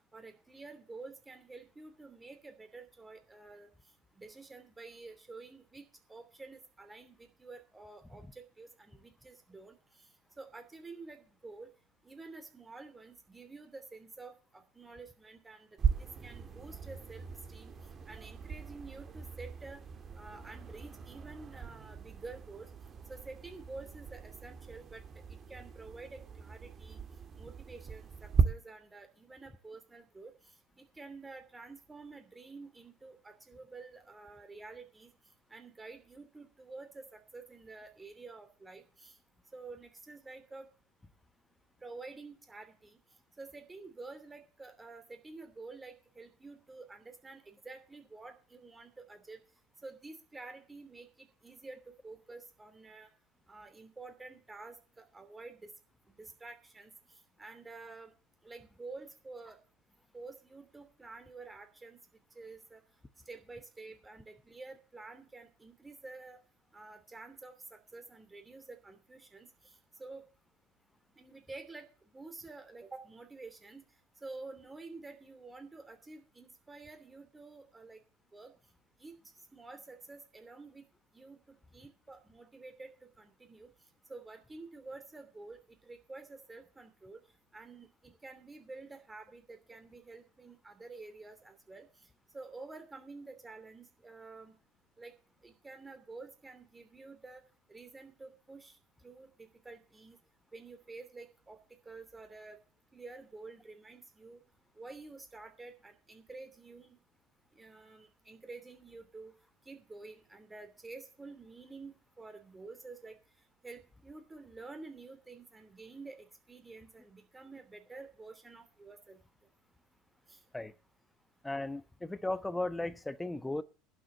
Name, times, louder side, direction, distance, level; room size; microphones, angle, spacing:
voice 1, 0.1-3.7 4.2-10.1 10.4-11.7 12.0-17.7 18.1-19.8 20.1-22.7 23.1-25.0 25.3-27.0 27.4-35.1 35.5-39.2 39.5-40.7 41.8-43.0 43.4-49.4 49.8-53.1 53.5-55.7 56.1-58.1 58.4-59.6 60.1-62.0 62.3-62.8 63.3-66.4 66.7-70.2 71.2-73.8 74.2-78.0 78.3-78.5 79.0-79.2 79.5-80.9 81.1-83.7 84.1-87.2 87.5-92.1 92.3-94.5 95.0-95.1 95.4-97.4 97.7-100.2 100.5-101.6 101.8-102.6 102.9-104.4 104.8-107.0 107.6-109.3 109.6-113.1 113.6-119.2 120.3-120.4, right 3 dB, 15° right, 2.9 m, -50 dB
sound 1, 15.8-28.4, right 6 dB, 30° right, 2.0 m, -37 dB
voice 2, 121.4-123.6, left 2 dB, 10° left, 1.1 m, -36 dB
11.5 x 7.4 x 7.9 m
hypercardioid pair, 75°, 0 cm